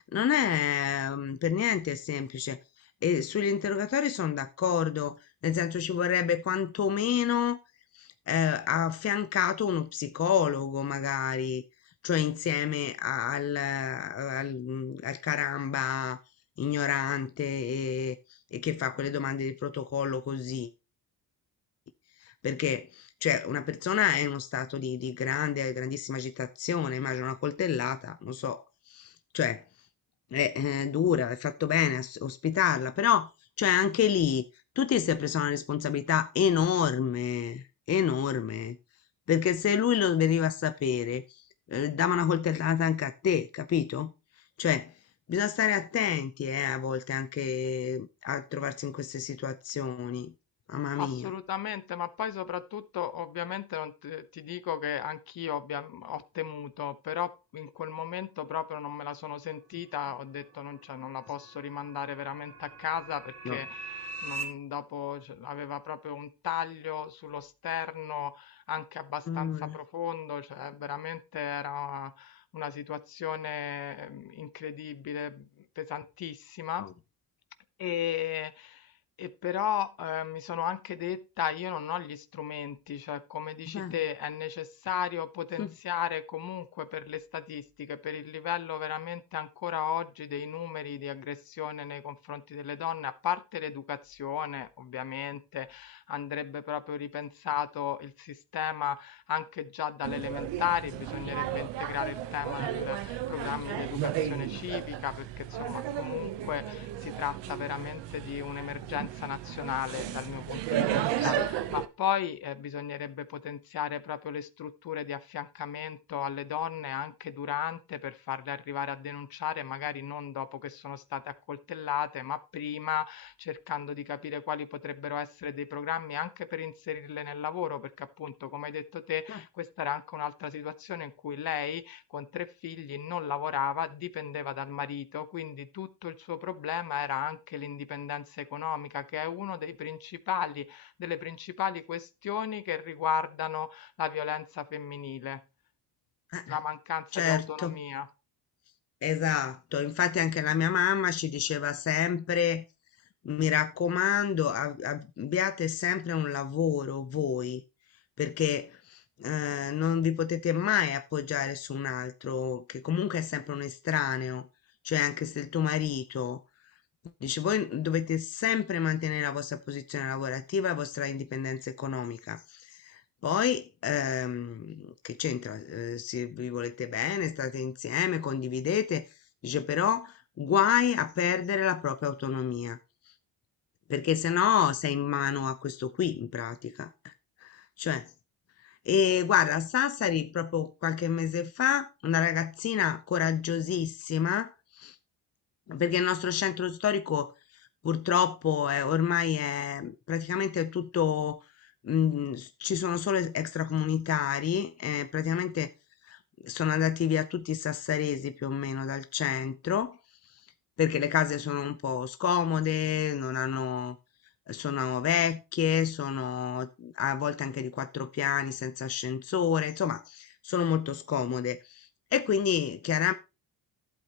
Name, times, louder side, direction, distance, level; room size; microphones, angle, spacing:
voice 1, 0.0-2.6 3.0-5.2 5.4-7.6 7.9-11.6 12.0-16.2 16.6-18.2 18.5-20.7 22.2-28.6 28.9-29.6 30.3-33.3 33.6-34.4 34.8-38.8 39.3-41.4 41.7-44.1 44.6-44.9 45.3-50.3 50.7-51.3 63.4-63.6 69.3-69.8 76.8-76.9 83.7-83.9 85.6-85.7 111.2-111.5 129.3-129.4 146.3-146.6 147.1-147.8 149.0-152.6 153.2-157.6 158.2-164.5 164.8-166.4 167.2-179.1 179.4-182.8 183.9-187.1 187.4-188.1 188.9-195.0 195.7-197.3 197.8-201.4 201.8-205.7 206.1-206.2 206.4-210.0 210.8-213.9 214.5-223.1, left 9 dB, 35° left, 0.6 m, -29 dB
voice 2, 51.0-75.5 75.8-76.9 77.8-78.9 79.2-145.4 146.5-148.1, left 10 dB, 60° left, 1.0 m, -35 dB
sound 1, 60.2-64.5, right 3 dB, 35° right, 2.7 m, -42 dB
sound 2, 100.0-111.9, right 12 dB, 80° right, 0.9 m, -34 dB
12.0 x 8.1 x 2.9 m
cardioid pair, 90°, 42 cm